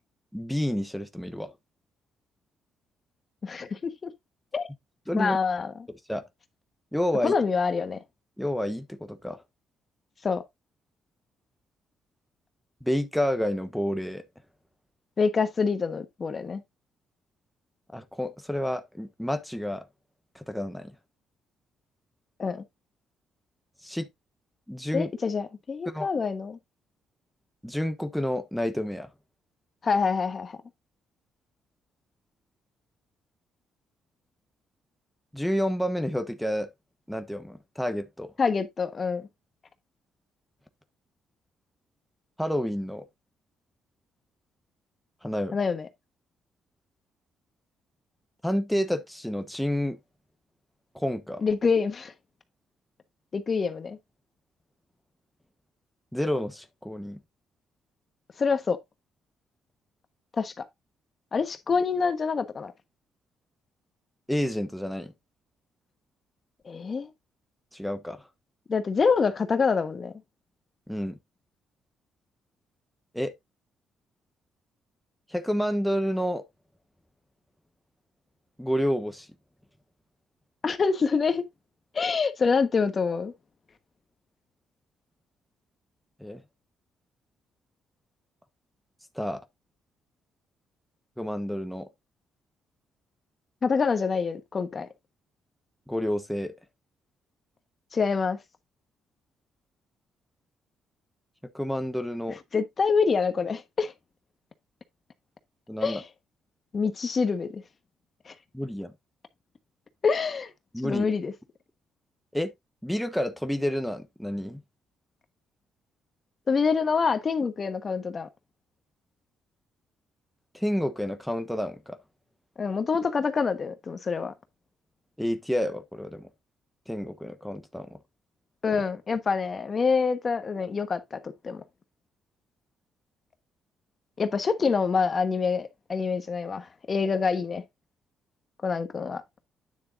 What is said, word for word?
B にしてる人もいるわ。まあまあまあ。要は好みはあるよね。要はいいってことか。そう。ベイカー街の亡霊。ベイカーストリートの亡霊ね。あ、こそれは街がカタカナなんや。うん。し、純え、じゃじゃベイカー街の。純国のナイトメア。はいはいはいはいはい。じゅうよんばんめの標的はなんて読む？ターゲット。ターゲット、うん。ハロウィンの花嫁。花嫁。探偵たちの鎮魂歌。レクイエム。レクイエムね。ゼロの執行人。それはそう。確か。あれ執行人なんじゃなかったかな。エージェントじゃない。えー、違うか。だってゼロがカタカナだもんね。うん。え、ひゃくまんドルのご両星。あ、それ、それなんて言うと思う？えスター。ひゃくまんドルのカタカナじゃないよ、今回。ご両星。違います。ひゃくまんドルの。絶対無理やな、これ。なんだ道しるべです。無理やん。無理。無理です。え、ビルから飛び出るのは何？飛び出るのは天国へのカウントダウン。天国へのカウントダウンか。うん、もともとカタカナだよ、でもそれは。エーティーアイ はこれはでも。天国へのカウントダウンは。うん、やっぱね、めーた、ね、よかった、とっても。やっぱ初期の、まあ、アニメ、アニメじゃないわ。映画がいいね。コナン君は。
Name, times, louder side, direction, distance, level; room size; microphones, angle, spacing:
voice 1, 0.3-1.5 5.1-5.4 6.1-6.2 6.9-7.3 8.4-9.4 12.8-14.2 17.9-19.8 20.3-20.9 23.8-24.1 24.7-25.1 25.9-26.1 27.6-29.1 35.3-36.7 37.1-38.3 42.4-43.1 45.2-45.6 48.4-50.0 50.9-51.4 56.1-57.2 64.3-65.1 67.7-68.2 70.9-71.2 73.1-73.3 75.3-76.4 78.6-79.3 86.2-86.4 89.1-89.4 91.2-91.9 95.9-96.5 101.5-102.4 105.7-106.0 108.5-108.9 110.7-111.0 112.3-112.5 112.8-114.6 120.5-122.0 125.2-126.3 126.9-128.0 128.7-128.8, equal, ahead, 1.1 m, -29 dB
voice 2, 3.4-4.1 4.5-4.7 5.1-5.7 7.2-8.0 10.2-10.4 15.2-16.6 22.4-22.6 24.9-26.6 29.8-30.6 38.4-39.3 45.5-45.9 51.4-52.1 53.3-54.0 58.4-58.8 60.4-60.7 61.3-62.7 66.6-67.1 68.7-70.1 80.6-81.4 81.9-83.3 93.6-94.9 97.9-98.4 102.5-103.9 105.8-106.0 106.7-107.6 108.3-108.4 110.0-110.5 110.8-111.3 116.5-118.3 122.6-124.3 128.6-131.6 134.2-137.6 138.6-139.2, left 5 dB, 40° left, 1.2 m, -26 dB
9.6 x 6.7 x 2.6 m
cardioid pair, 90°, 0 cm